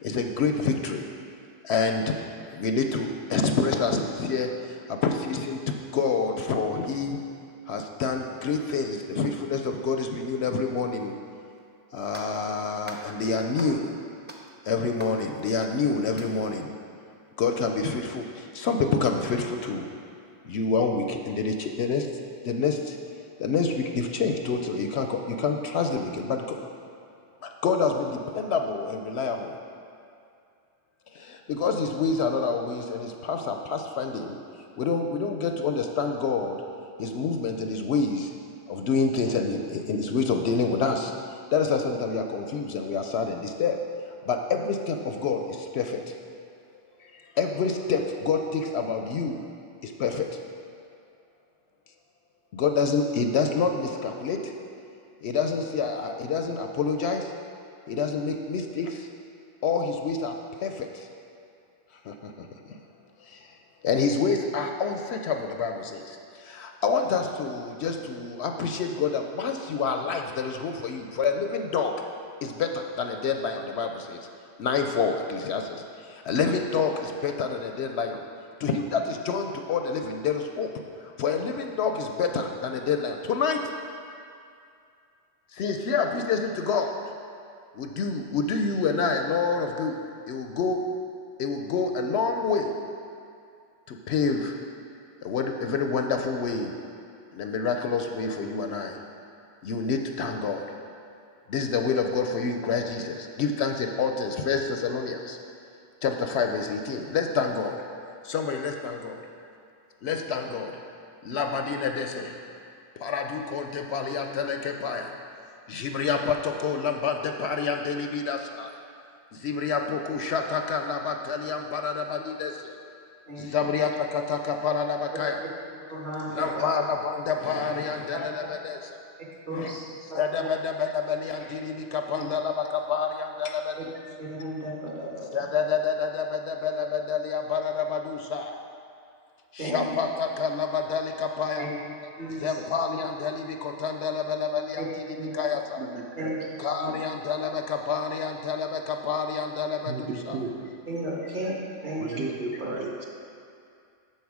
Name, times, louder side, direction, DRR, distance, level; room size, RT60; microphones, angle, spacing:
voice 1, 0.0-1.0 1.6-2.2 2.5-7.2 7.7-11.1 11.9-14.0 14.6-16.7 17.4-19.9 20.4-22.1 22.4-23.0 23.4-26.6 27.4-29.5 31.1-34.4 34.8-36.6 37.0-38.3 38.7-41.1 41.5-43.8 44.3-46.1 47.0-49.4 49.8-50.4 52.5-54.5 55.2-57.3 57.9-59.1 59.6-60.3 60.6-61.1 62.0-62.8 63.2-63.6 63.8-71.9 72.4-74.2 74.6-78.2 78.6-80.7 81.0-83.6 85.5-86.9 87.7-90.0 90.3-90.9 91.4-92.7 93.9-94.6 95.2-96.7 97.3-99.0 99.6-100.8 101.5-105.4 106.0-107.8 108.2-109.2 110.0-110.8 111.2-112.4 113.0-115.1 115.7-118.7 119.3-122.8 123.4-125.4 126.3-128.8 129.5-129.8 130.0-134.0 135.3-138.6 139.5-141.7 142.3-145.8 146.6-150.4, left 5 dB, 65° left, 5 dB, 0.8 m, -28 dB
sound 1, 11.5-11.6 12.1-12.5 12.9-13.1 13.6-13.9 14.3-15.8 16.2-16.5, equal, 15° right, 0.4 m, -43 dB
voice 2, 125.9-126.6 128.1-128.2 129.5-129.8 130.1-130.5 132.2-132.3 133.8-133.9 134.2-135.4 139.6-139.8 141.6-141.7 142.2-142.5 144.8-144.9 145.2-145.3 146.2-146.4 146.8-146.9 150.9-151.5 151.8-152.0 152.6-152.7, right 1 dB, 40° right, -6 dB, 1.9 m, -34 dB
voice 3, 145.8-146.3 149.9-150.7 152.0-153.1, right 3 dB, 60° right, 0 dB, 0.9 m, -34 dB
12.0 x 4.5 x 4.8 m, 2.4 s
omnidirectional pair, 1.3 m